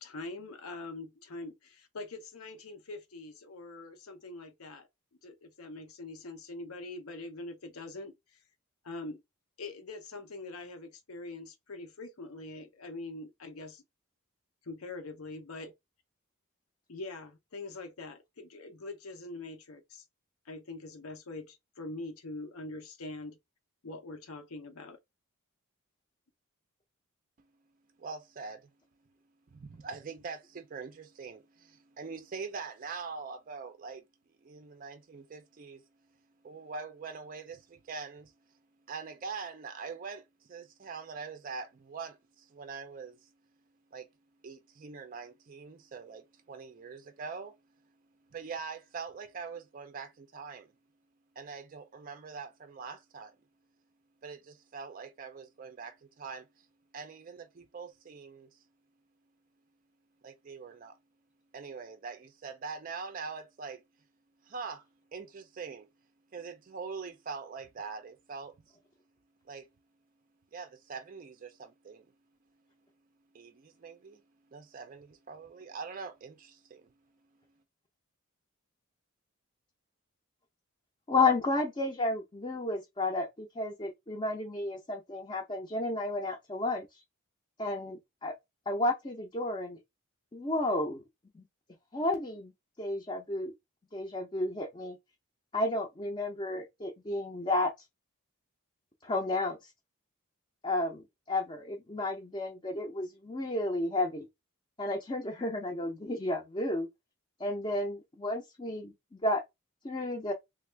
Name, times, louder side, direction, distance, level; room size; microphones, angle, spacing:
voice 1, 0.0-4.9 5.2-8.4 8.8-9.2 9.6-13.8 14.6-15.7 16.9-20.0 20.4-23.4 23.8-25.0, left 2 dB, 75° left, 0.8 m, -43 dB
voice 2, 28.0-28.7 29.5-34.0 34.4-35.8 36.4-38.3 38.9-40.2 40.5-43.3 43.9-44.1 44.4-47.5 48.3-50.7 51.4-53.4 54.2-56.7 56.9-58.6 60.2-61.0 61.5-63.8 64.4-64.8 65.1-65.9 66.3-68.8 69.5-69.7 70.5-72.1 73.3-74.2 74.5-76.9, right 5 dB, 40° right, 0.4 m, -43 dB
voice 3, 81.1-86.9 87.6-88.3 88.7-89.8 90.3-91.0 91.3-91.4 91.9-92.5 92.8-93.5 93.9-95.0 95.5-97.7 99.0-99.6 100.6-104.3 104.8-106.9 107.4-109.4 109.8-110.3, left 2 dB, 25° left, 0.5 m, -32 dB
3.3 x 2.3 x 3.3 m
head